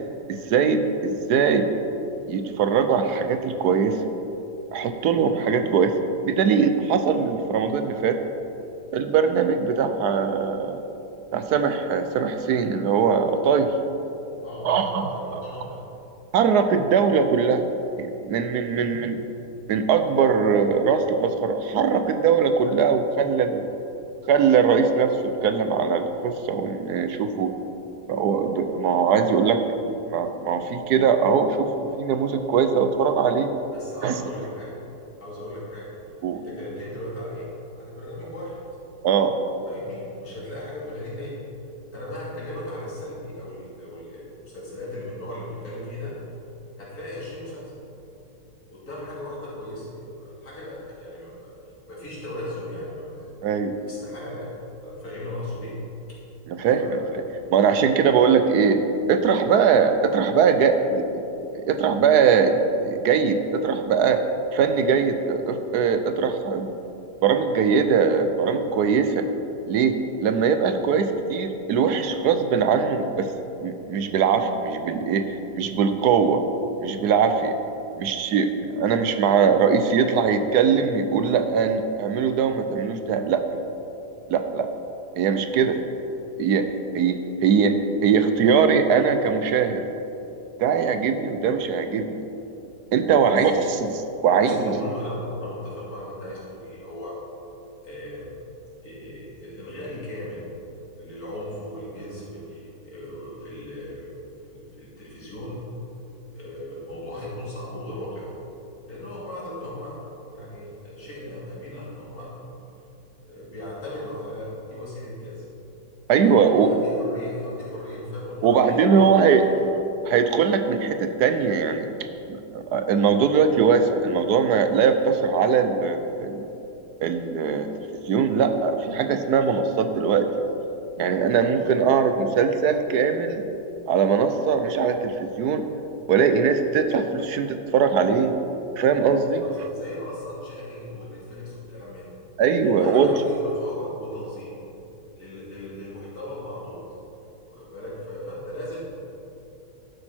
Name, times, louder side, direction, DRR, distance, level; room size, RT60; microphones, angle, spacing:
voice 1, 0.3-1.7 2.3-4.0 4.7-5.9 6.3-8.2 8.9-10.8 11.3-13.7 14.6-15.4 16.3-17.6 18.0-19.2 19.7-23.6 24.3-27.5 28.1-29.6 30.1-33.5 34.0-34.2 36.2-36.4 39.0-39.4 53.4-53.7 56.5-57.2 57.5-58.8 59.1-61.3 61.5-64.2 64.5-66.8 67.2-69.3 69.7-73.3 73.6-75.3 75.5-76.4 76.8-77.6 78.0-83.4 84.3-84.7 85.2-85.8 86.4-86.7 86.9-89.8 90.6-92.2 92.9-93.5 93.8-93.9 94.2-94.8 116.1-116.7 118.4-119.4 120.1-121.9 122.3-126.5 127.0-127.7 128.1-130.5 131.0-133.4 133.9-135.6 136.1-138.4 138.8-139.4 142.4-143.1, right 6 dB, 70° right, 8 dB, 1.1 m, -21 dB
voice 2, 14.4-15.9 33.7-34.7 35.2-35.9 36.3-37.5 37.7-38.6 39.7-41.5 41.9-46.1 46.8-47.7 48.7-51.5 51.9-53.3 53.9-54.5 54.8-55.8 56.1-56.2 56.8-57.0 93.3-93.7 94.3-97.2 97.8-98.3 98.8-100.5 100.9-104.1 104.4-105.7 106.3-108.3 108.9-112.3 113.2-115.4 116.1-119.2 119.5-119.6 131.1-131.3 139.3-142.1 142.6-144.6 145.1-146.8 147.5-149.0, left 1 dB, 55° left, -7 dB, 3.2 m, -37 dB
11.5 x 8.8 x 4.3 m, 2.9 s
omnidirectional pair, 1.9 m